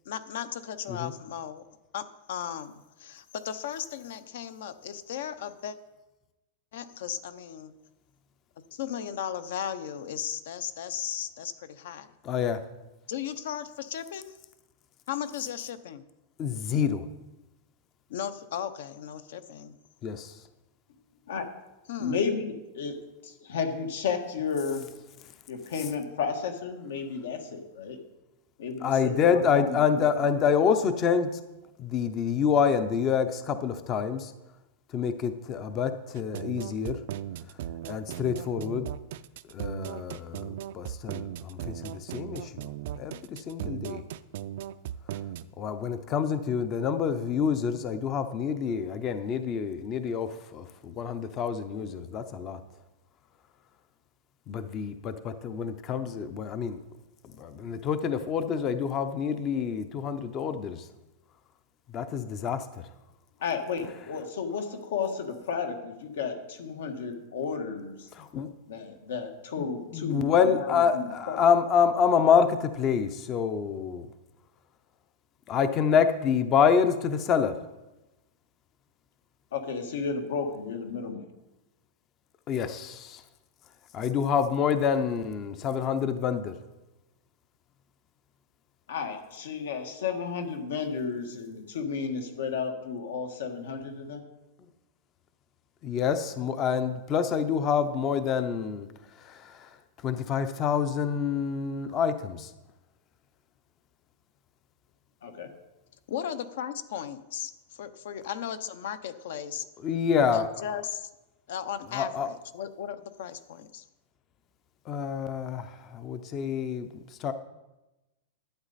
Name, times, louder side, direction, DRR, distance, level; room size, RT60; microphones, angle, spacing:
voice 1, 0.0-1.6 1.9-5.8 6.7-7.7 8.7-12.1 13.1-14.3 15.1-16.0 18.1-19.8 21.9-22.2 106.1-109.7 110.3-111.1 111.5-113.8, left 9 dB, 65° left, 13 dB, 0.7 m, -36 dB
voice 2, 12.2-12.6 16.4-17.1 20.0-20.3 28.8-31.3 31.8-34.3 34.9-37.0 37.9-38.9 39.5-40.5 40.7-42.5 43.0-44.0 45.6-52.6 54.5-56.8 57.4-60.8 61.9-62.6 68.2-68.5 69.6-69.7 69.9-74.1 75.5-77.6 82.5-83.2 83.9-86.5 95.8-98.9 99.2-99.7 100.0-102.5 109.8-110.5 111.9-112.3 114.9-116.9 117.2-117.3, left 7 dB, 25° left, 10 dB, 0.5 m, -27 dB
voice 3, 22.0-23.0 23.2-24.8 25.5-28.0 28.6-30.0 63.4-68.1 68.7-71.4 79.5-81.3 88.9-94.2 105.2-105.5, left 5 dB, 85° left, 5 dB, 1.6 m, -33 dB
sound 1, 36.1-45.4, right 11 dB, 60° right, 0.4 m, -37 dB
11.5 x 9.0 x 4.1 m, 1.0 s
supercardioid pair, 165°, 0 cm